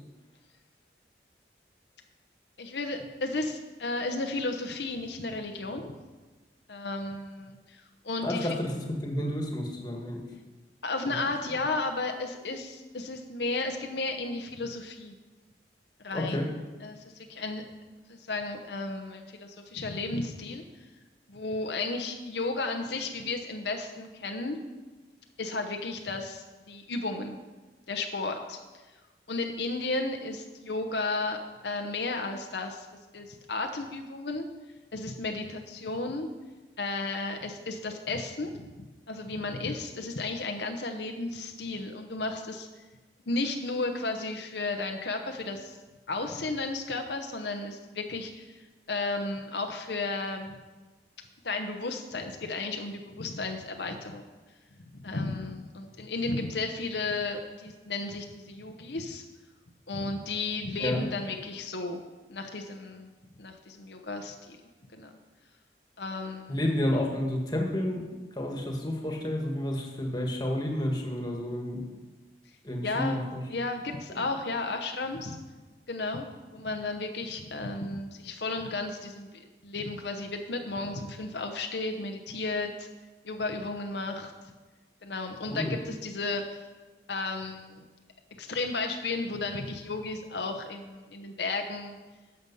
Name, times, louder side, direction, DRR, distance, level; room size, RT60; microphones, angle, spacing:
voice 1, 2.6-5.9 6.7-8.5 10.8-15.1 16.0-16.5 16.8-17.6 18.1-20.6 21.3-24.6 25.4-27.4 27.9-28.6 29.3-32.9 33.1-34.5 34.9-36.3 36.8-42.7 43.3-45.8 46.1-48.6 48.9-50.6 51.4-54.2 54.9-59.2 59.9-62.0 62.3-63.1 63.4-64.6 64.9-65.1 66.0-66.6 72.8-75.4 75.9-82.9 83.2-84.3 85.0-86.4 87.1-87.8 88.4-92.0, left 3 dB, 75° left, 4 dB, 0.9 m, -33 dB
voice 2, 8.2-10.2 16.1-16.5 60.8-61.0 66.5-68.1 68.3-71.8 72.6-73.4 74.1-74.2 85.5-85.7, left 1 dB, 20° left, 0 dB, 1.6 m, -30 dB
12.0 x 6.8 x 5.5 m, 1.2 s
head